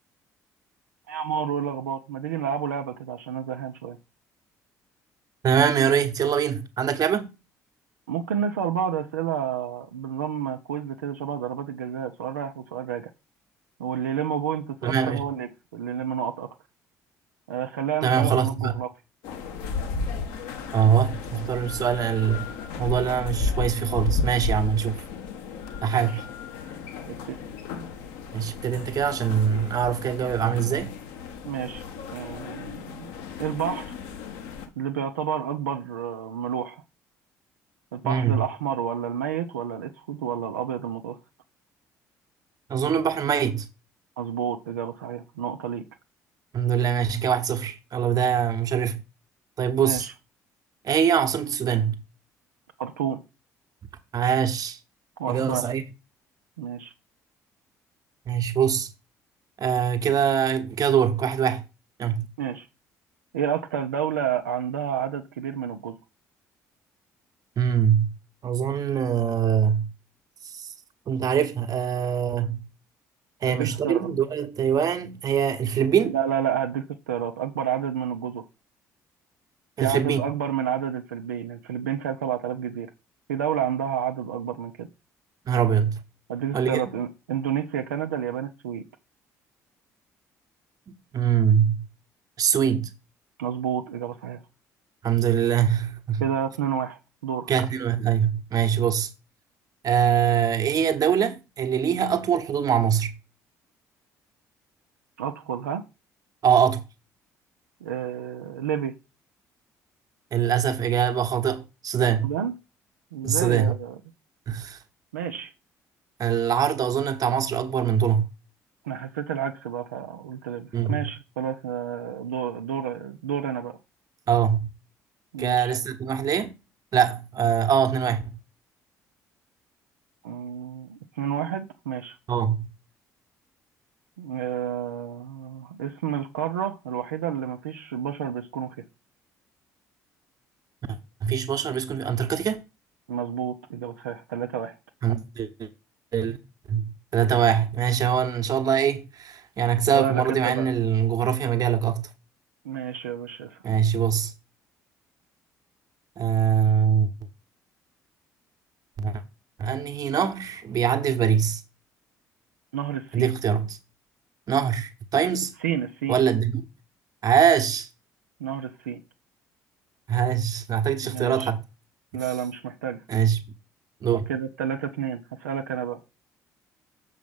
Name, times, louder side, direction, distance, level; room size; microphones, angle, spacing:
voice 1, 1.1-4.0 8.1-13.1 13.8-16.5 17.5-18.9 25.9-26.1 27.1-27.4 31.4-31.8 32.1-33.1 33.4-34.0 34.8-36.8 37.9-41.2 44.2-45.8 49.8-50.1 52.8-53.2 55.2-55.6 56.6-56.9 62.4-62.7 63.3-66.0 73.5-74.1 76.1-78.4 79.8-82.9 83.3-84.9 86.3-88.8 93.4-94.4 96.2-97.5 105.2-105.8 107.8-109.0 112.2-112.5 113.1-114.0 115.1-115.5 118.8-123.8 125.3-125.7 130.2-132.2 134.2-138.8 143.1-144.8 149.9-150.7 152.6-153.6 162.7-163.3 165.6-166.2 168.4-169.0 171.0-171.5 172.1-173.0 174.3-176.0, right 9 dB, 80° right, 0.6 m, -30 dB
voice 2, 5.4-7.3 14.8-15.2 18.0-18.8 20.7-22.5 22.8-25.0 25.8-26.3 28.3-31.0 38.0-38.4 42.7-43.7 46.5-49.0 49.6-50.1 50.8-52.0 54.1-54.8 55.3-55.8 58.3-58.9 59.6-61.6 62.0-62.3 67.6-68.1 68.4-69.9 70.5-70.7 71.1-72.7 73.4-76.2 79.8-80.2 85.5-86.0 86.5-87.0 91.1-91.9 92.4-92.9 95.0-96.2 97.5-99.1 99.8-103.1 106.4-106.8 110.3-112.4 113.2-113.7 114.5-114.8 116.2-118.3 120.7-121.0 124.3-124.7 125.4-126.5 126.9-128.2 132.3-132.7 140.9-142.6 145.0-145.7 146.1-146.4 146.7-152.1 153.6-154.3 156.2-157.1 159.0-159.2 159.6-161.6 163.1-163.8 164.5-165.5 166.1-166.6 167.2-167.9 170.1-171.6 172.1-172.2 173.1-173.4 174.0-174.3, right 8 dB, 45° right, 1.2 m, -23 dB
sound 1, 19.2-34.7, left 4 dB, 65° left, 1.3 m, -33 dB
7.1 x 4.7 x 6.1 m
figure-of-eight pair, 50°, 9 cm